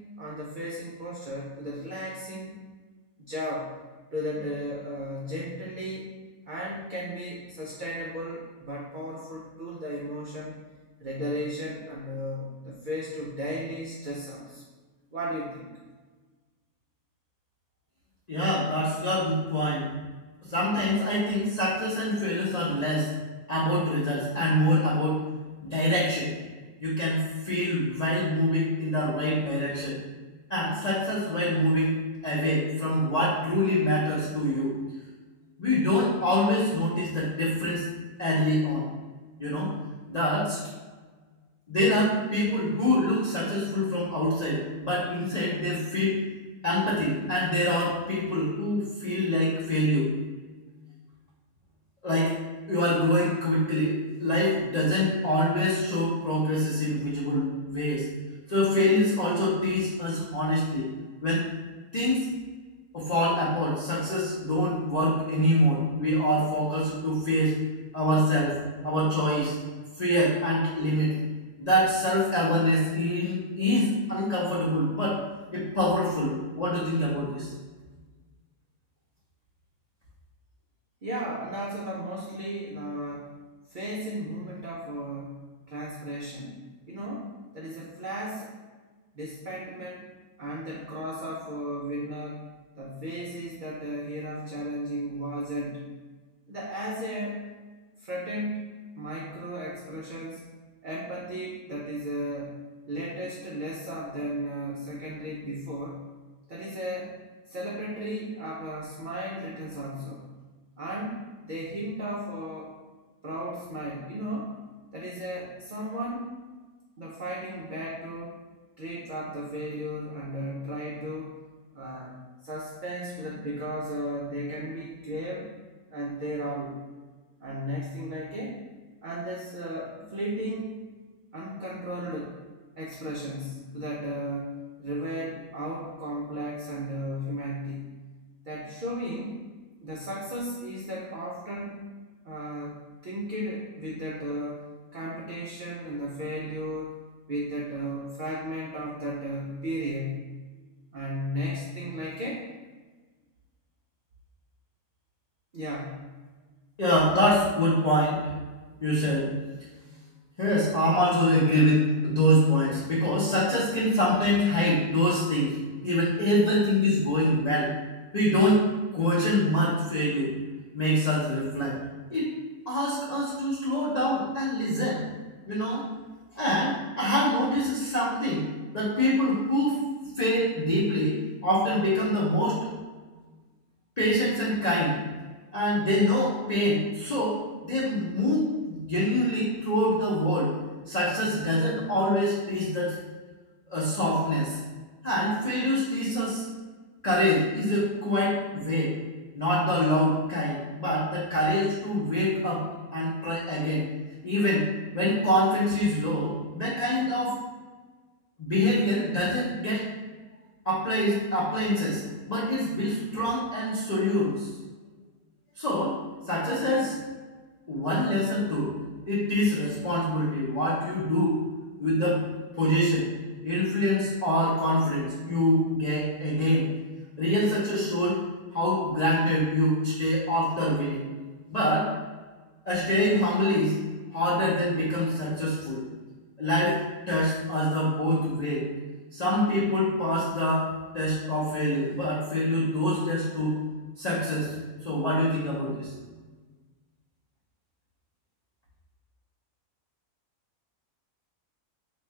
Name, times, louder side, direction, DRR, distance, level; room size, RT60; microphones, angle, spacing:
voice 1, 0.2-2.6 3.2-3.7 4.1-6.1 6.5-10.6 11.0-14.6 15.1-15.7 81.0-83.3 83.7-85.4 85.7-86.6 86.9-88.5 89.1-90.1 90.4-95.8 96.5-97.4 98.0-98.6 98.9-100.4 100.8-102.5 102.9-106.0 106.5-107.2 107.5-110.2 110.8-112.7 113.2-114.5 114.9-116.3 117.0-118.4 118.8-121.3 121.7-122.2 122.4-125.5 125.9-126.8 127.4-128.6 129.0-130.7 131.3-132.4 132.8-134.5 134.8-137.9 138.5-139.4 139.8-141.8 142.2-144.7 144.9-146.9 147.3-150.3 150.9-152.5 155.5-156.0, equal, 70° right, -4 dB, 0.4 m, -35 dB
voice 2, 18.3-19.9 20.4-23.1 23.5-25.2 25.6-26.4 26.8-30.0 30.5-31.9 32.2-34.8 35.6-37.9 38.2-38.9 39.4-39.7 40.1-40.6 41.7-46.2 46.6-50.1 52.0-52.3 52.7-58.1 58.5-60.9 61.2-61.4 61.9-62.3 62.9-67.5 67.9-68.5 68.8-69.6 70.0-71.1 71.6-75.2 75.5-77.5 156.8-158.2 158.8-159.3 160.4-165.6 165.8-167.7 168.1-168.6 168.9-170.3 170.7-171.8 172.1-172.3 172.7-175.0 175.5-175.8 176.3-179.8 180.2-182.7 184.0-185.0 185.5-190.5 190.9-193.0 193.7-194.6 195.0-196.4 197.0-198.9 199.3-202.7 202.9-203.9 204.2-204.7 204.9-207.4 208.4-209.9 210.7-214.5 215.6-216.0 216.3-217.0 217.7-218.7 219.1-221.4 221.8-222.3 222.6-223.1 223.4-226.7 227.2-228.2 228.5-231.0 231.5-231.9 232.7-233.7 234.1-235.8 236.4-236.8 237.1-238.6 239.1-240.7 240.9-243.6 244.0-244.5 244.8-245.9, left 1 dB, 45° left, -7 dB, 0.5 m, -25 dB
3.1 x 2.2 x 4.2 m, 1.3 s
omnidirectional pair, 1.5 m